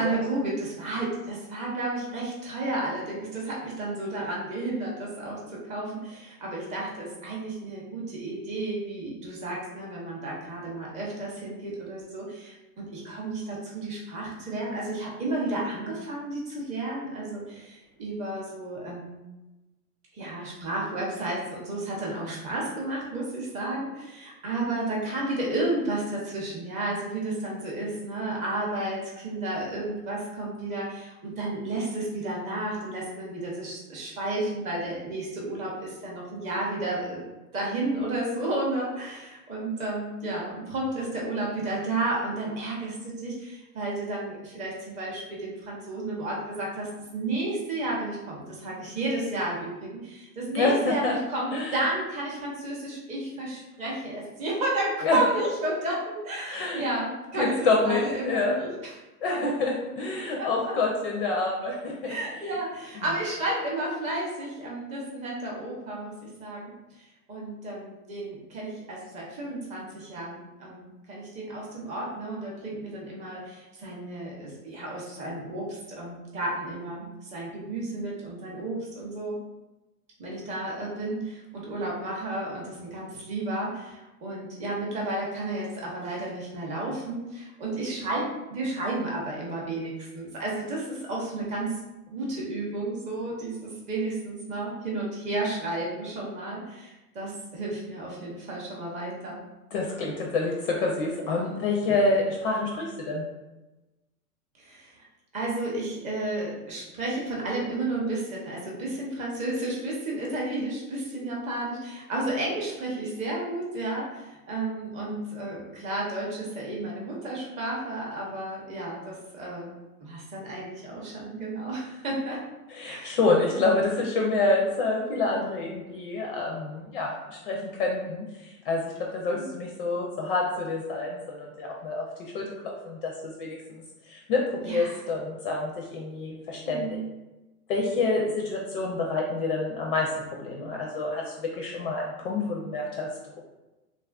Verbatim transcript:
gegoogelt. Das war halt das war, glaube ich, recht teuer allerdings. Das hat mich dann so daran gehindert, das auch zu kaufen. Aber ich dachte, es ist eigentlich 'ne gute Idee, wie du sagst, ne, wenn man da grade mal öfters hingeht oder so. Und ich komme nicht dazu, die Sprache zu lernen. Also, ich habe immer wieder angefangen, die zu lernen, also über so, ähm, ja, Sprachwebsites und so. Es hat dann auch Spaß gemacht, muss ich sagen. Aber dann kam wieder irgendwas dazwischen, ja, also wie das dann so ist, ne? Arbeit, Kinder, irgendwas kommt wieder und dann lässt es wieder nach, dann lässt man wieder das sch schweifen, weil der nächste Urlaub ist ja noch 'n Jahr wieder, äh, dahin oder so, ne? Und, ähm, ja, prompt ist der Urlaub wieder da und dann ärgerst du dich, weil du dann vielleicht zum Beispiel dem Franzosen im Ort gesagt hast: „Das nächste Jahr will ich kommen.“ Das sage ich jedes Jahr im Übrigen. „Das nächste Jahr will ich kommen, dann kann ich Französisch, ich verspreche es dir.“ Und dann komme ich und dann, ja, kann ich Klappt das doch nicht, leider immer ja. nicht. Ach Gottchen, der Arme. Ja, aber ich schreibe immer fleißig, ähm, das ist 'n netter Opa, muss ich sagen. Und, ähm, den kenne ich also seit fünfundzwanzig Jahren, ähm, kenne ich den aus dem Ort, ne? Und der bringt mir dann immer seine s ja, aus seinem Obst ähm, Garten immer sein Gemüse mit und sein Obst und so, wenn ich da, äh, bin und Urlaub mache und das ist 'n ganz Lieber. Und ja, mittlerweile kann er jetzt aber leider nicht mehr laufen und ich schreibe wir schreiben aber immer wenigstens. Also, das ist auch so 'ne ganz gute Übung so, dieses wenigstens, ne, hin und herschreiben schon mal. Das hilft mir auf jeden Fall schon mal weiter. Das klingt tatsächlich zuckersüß. Ähm, welche Sprachen sprichst du denn? Also, ich, äh, spreche von allem immer nur 'n bisschen. Also, bisschen Französisch, bisschen Italienisch, bisschen Japanisch. Also, Englisch spreche ich sehr gut, ja. Ähm, und, äh, klar, Deutsch ist ja eh meine Muttersprache, aber ja, das, äh, war's dann eigentlich auch schon, genau. Schon, ich glaube, das ist schon mehr als, äh, viele andere irgendwie, ähm, ja, sprechen könnten. Also, ich glaube, da solltest du nicht so so hart zu dir sein, sondern dir auch mal auf die Schulter klopfen, dass du's wenigstens, ne, Ja. probierst und, ähm, dich irgendwie Mhm. verständigen. Welche Situationen bereiten dir denn am meisten Probleme? Also, hattest du wirklich schon mal einen Punkt, wo du gemerkt hast: „Oh“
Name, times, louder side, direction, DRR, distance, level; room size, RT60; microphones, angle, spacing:
voice 1, 0.0-19.2 20.1-37.3 37.5-58.9 59.3-59.6 60.4-60.5 62.1-79.4 80.2-91.8 92.1-99.4 104.6-105.0 105.3-119.7 120.0-122.4 122.8-123.2 123.5-123.7 129.3-129.5 134.6-135.0 136.7-137.1, right 2 dB, 15° right, -4 dB, 0.5 m, -32 dB
voice 2, 50.5-51.2 51.5-51.8 55.0-55.2 56.4-56.8 57.4-58.6 59.2-62.2 99.7-103.2 122.7-132.4 132.8-133.1 133.4-136.9 137.7-140.1 140.4-143.1, left 3 dB, 40° left, -1 dB, 0.4 m, -27 dB
3.1 x 2.4 x 2.3 m, 1.0 s
hypercardioid pair, 120°, 45 cm